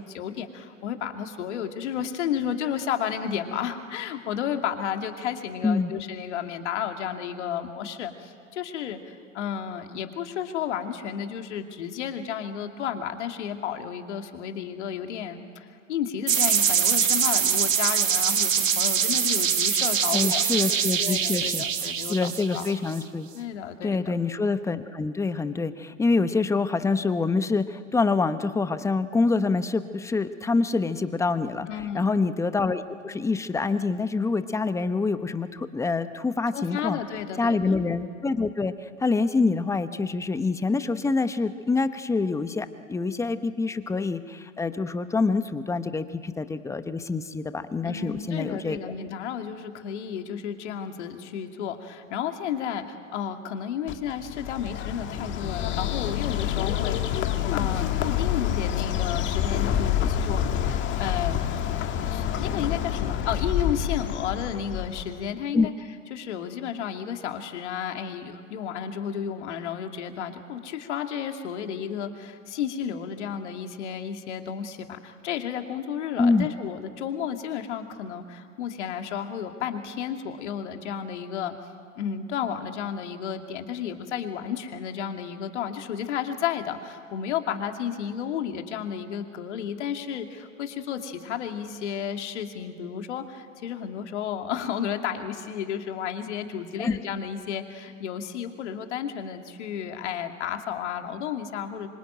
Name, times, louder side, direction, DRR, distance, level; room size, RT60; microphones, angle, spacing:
voice 1, 0.0-20.4 21.0-22.7 23.3-24.1 31.7-32.0 36.5-37.7 47.8-60.5 61.0-61.5 62.1-65.7 66.1-81.5 82.0-101.9, left 8 dB, 60° left, 5 dB, 2.6 m, -32 dB
sound 1, 16.3-23.0, right 7 dB, 75° right, 1.9 m, -23 dB
voice 2, 20.1-21.6 22.1-23.3 23.8-31.7 31.9-37.0 37.4-48.8 65.5-65.7 76.2-76.5 96.8-97.0, left 3 dB, 5° left, 12 dB, 0.9 m, -26 dB
Bird, 53.9-65.3, left 10 dB, 30° left, 1.7 m, -27 dB
26.5 x 25.0 x 9.1 m, 2.1 s
hypercardioid pair, 105°, 39 cm